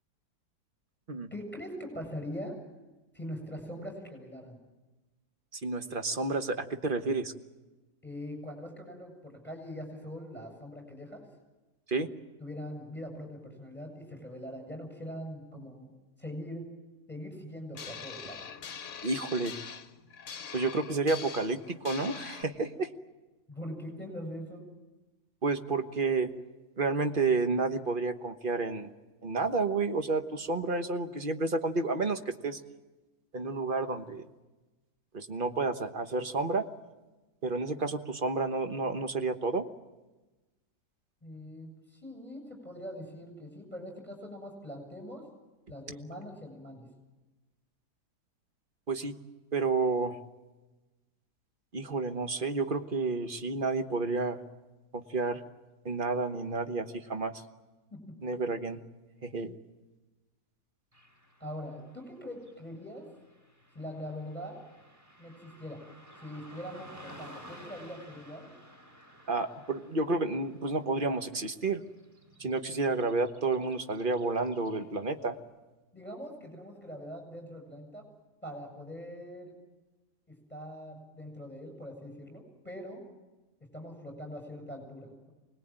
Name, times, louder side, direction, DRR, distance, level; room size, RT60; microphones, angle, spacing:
voice 1, 1.3-2.5 3.1-4.6 8.0-11.2 12.4-15.9 16.2-16.6 17.1-18.5 23.5-24.7 41.2-45.2 45.7-46.9 57.9-58.4 61.4-63.0 63.7-64.5 65.2-65.8 66.2-68.5 75.9-78.0 78.4-79.5 80.5-83.0 83.7-85.3, equal, 5° left, 2 dB, 7.6 m, -42 dB
voice 2, 5.5-7.3 11.9-12.1 19.0-19.5 20.5-22.9 25.4-26.3 26.8-28.9 29.2-32.6 33.3-34.2 35.1-36.7 37.4-39.6 48.9-49.1 49.5-50.2 51.7-54.4 54.9-55.4 55.8-57.4 58.2-58.8 59.2-59.5 69.3-71.8 72.4-75.4, right 3 dB, 35° right, 7 dB, 1.3 m, -30 dB
sound 1, 17.7-22.4, left 7 dB, 50° left, 1.2 m, -43 dB
Car passing by / Traffic noise roadway noise, 60.9-75.2, equal, 10° right, 3.5 m, -54 dB
25.0 x 20.5 x 8.9 m, 1.1 s
omnidirectional pair, 1.7 m